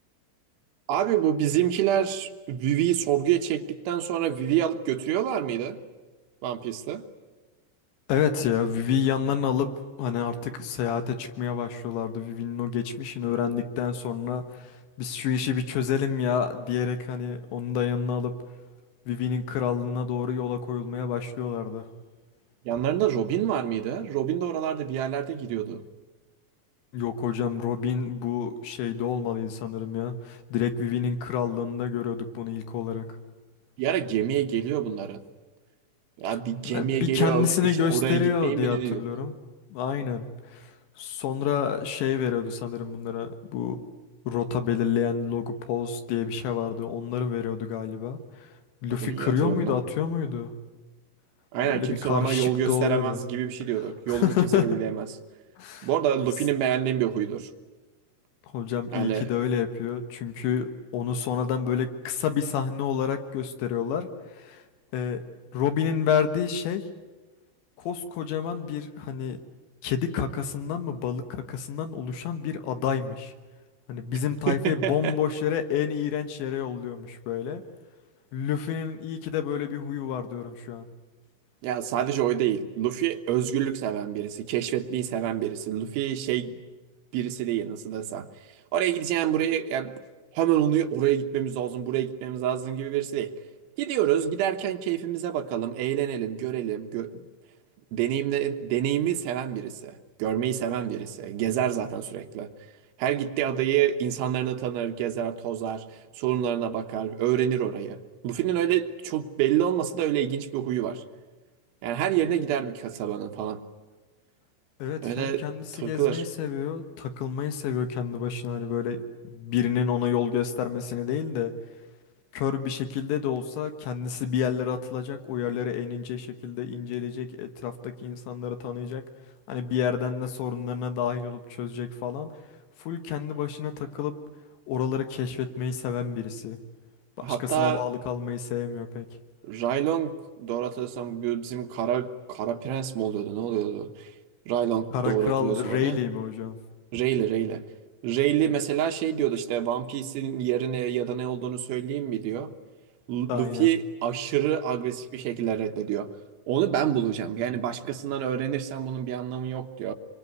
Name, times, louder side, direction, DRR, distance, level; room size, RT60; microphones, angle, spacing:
voice 1, 0.9-5.8 6.4-7.1 22.7-25.8 33.8-35.2 36.2-39.0 49.0-49.8 51.5-55.1 55.8-57.5 58.9-59.3 74.5-75.2 81.6-86.6 87.1-88.3 88.7-89.9 90.3-93.3 93.8-97.2 97.9-102.5 103.0-108.0 108.2-111.0 111.8-113.6 115.0-115.5 115.7-116.2 137.2-137.8 139.4-144.1 144.5-146.0 146.9-147.6 148.0-152.5 153.1-156.1 156.5-159.9, right 10 dB, 75° right, 6 dB, 3.5 m, -27 dB
voice 2, 8.1-18.4 19.1-21.9 26.9-33.1 36.7-39.3 39.7-43.8 44.3-48.5 48.8-50.5 51.7-53.2 54.1-54.8 55.6-55.9 58.5-64.6 64.9-65.2 65.5-66.8 67.8-69.4 69.8-73.3 73.9-77.6 78.3-80.9 114.8-121.5 122.3-129.0 129.5-132.3 132.8-134.2 134.7-136.6 137.4-139.1 144.9-146.6 153.3-153.7, left 7 dB, 70° left, 7 dB, 3.5 m, -29 dB
25.5 x 24.0 x 9.3 m, 1.3 s
omnidirectional pair, 5.7 m